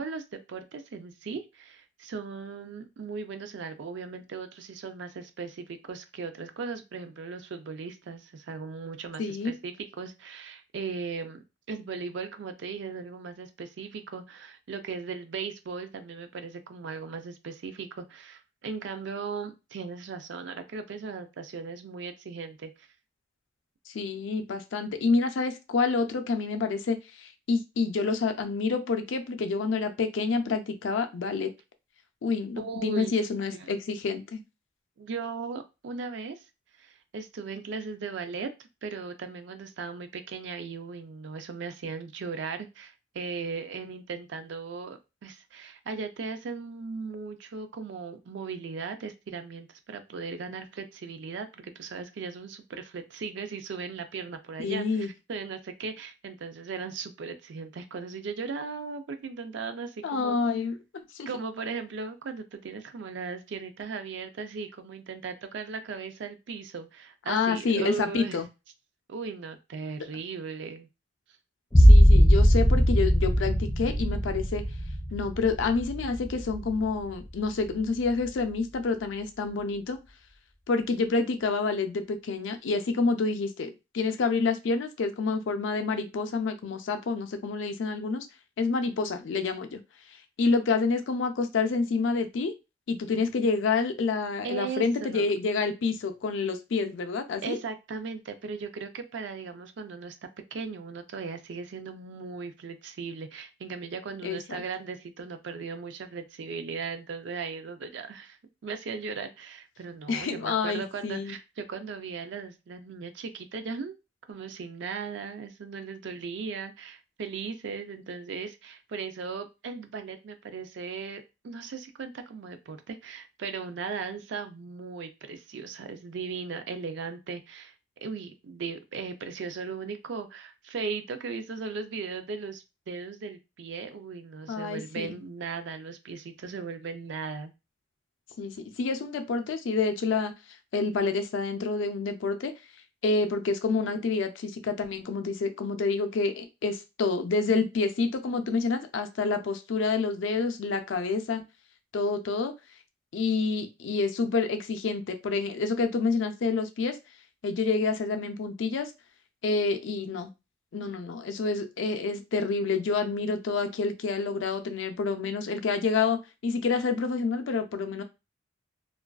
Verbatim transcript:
los deportes en sí son muy buenos en algo. Obviamente otros sí son más específicos que otras cosas. Por ejemplo, los futbolistas es algo mucho más Sí, específicos. Em, el voleibol, como te dije, es algo más específico. Lo que es del béisbol también me parece como algo más específico. En cambio, tienes razón. Ahora que lo pienso, la natación es muy exigente. sí, bastante. Y mira, ¿sabes cuál otro que a mí me parece, y, y yo los a- admiro? ¿Por qué? Porque yo cuando era pequeña practicaba ballet. Uy, no, dime Uy, si eso no es sí. exigente. Yo una vez estuve en clases de ballet, pero también cuando estaba muy pequeña y uy, no, eso me hacían llorar eh, en intentando, pues allá te hacen mucho como movilidad, estiramientos para poder ganar flexibilidad, porque tú sabes que ya son súper flexibles y suben la pierna por allá, Sí. entonces no sé qué, entonces eran súper exigentes con eso y yo lloraba porque intentaban así como Ay, como por ejemplo, cuando tú tienes como las piernitas abiertas y como intentar tocar la cabeza al piso, ah, así, sí, el uy, sapito. uy, no, terrible. Sí, sí, yo sé porque yo, yo practiqué y me parece, no, pero a mí se me hace que son como, no sé, no sé si es extremista, pero también es tan bonito porque yo practicaba ballet de pequeña y así como tú dijiste, tienes que abrir las piernas, que es como en forma de mariposa, ma- como sapo, no sé cómo le dicen algunos, es mariposa, le llamo yo. Y lo que hacen es como acostarse encima de ti y tú tienes que llegar, la, la frente te Eso, lle- llega al piso con los pies, ¿verdad? ¿Así? exactamente, pero yo creo que para, digamos, cuando uno está pequeño, uno todavía sigue siendo muy flexible. En cambio, ya cuando uno está Exacto. grandecito, uno ha perdido mucha flexibilidad, entonces ahí es donde ya me hacía llorar. Pero no, yo me Ay, acuerdo cuando, sí. yo cuando vi a las, las niñas chiquitas ya mm, como sin nada, eso no les dolía, felices, entonces, por eso el ballet me parece, no sé si cuenta como deporte, pero una danza muy preciosa, es divina, elegante, uy, de, eh, precioso. Lo único feito que he visto son los videos de los dedos del pie, uy, no se Ay, sí. vuelven nada, los piecitos se vuelven nada. Sí, sí, sí es un deporte, sí, de hecho la, el ballet está dentro de un deporte, eh, porque es como una actividad física también, como te dice, como te digo, que es todo, desde el piecito, como tú mencionas, hasta la postura de los dedos, la cabeza, todo, todo y, y es súper exigente. Por ejemplo, eso que tú mencionaste de los pies, eh, yo llegué a hacer también puntillas eh, y no, no, no, no, eso es, eh, es terrible. Yo admiro todo aquel que ha logrado tener por lo menos, el que ha llegado ni siquiera a ser profesional, pero por lo menos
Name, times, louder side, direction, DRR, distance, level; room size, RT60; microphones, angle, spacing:
voice 1, 0.0-11.4 11.7-22.9 32.6-33.2 33.5-33.8 35.0-36.4 36.8-38.5 38.8-60.4 61.3-68.4 69.1-70.9 94.4-95.3 97.4-100.2 100.5-114.0 114.3-127.7 128.0-137.5, right 5 dB, 70° right, 8 dB, 0.4 m, -37 dB
voice 2, 9.2-9.5 23.9-31.5 32.2-34.4 54.6-55.1 60.0-60.8 61.1-61.3 67.3-68.5 71.8-74.6 75.1-80.0 80.7-88.3 88.6-89.8 90.4-92.5 92.9-97.6 104.2-104.6 110.1-111.4 134.5-135.2 138.4-140.3 140.7-142.5 143.0-151.4 151.9-152.5 153.1-157.0 157.4-158.9 159.4-160.3 160.7-168.0, left 4 dB, 80° left, 7 dB, 0.4 m, -28 dB
sound 1, 71.7-77.2 77.6-78.2, equal, 10° left, 0.4 m, -20 dB
2.4 x 2.2 x 2.3 m, 0.26 s
head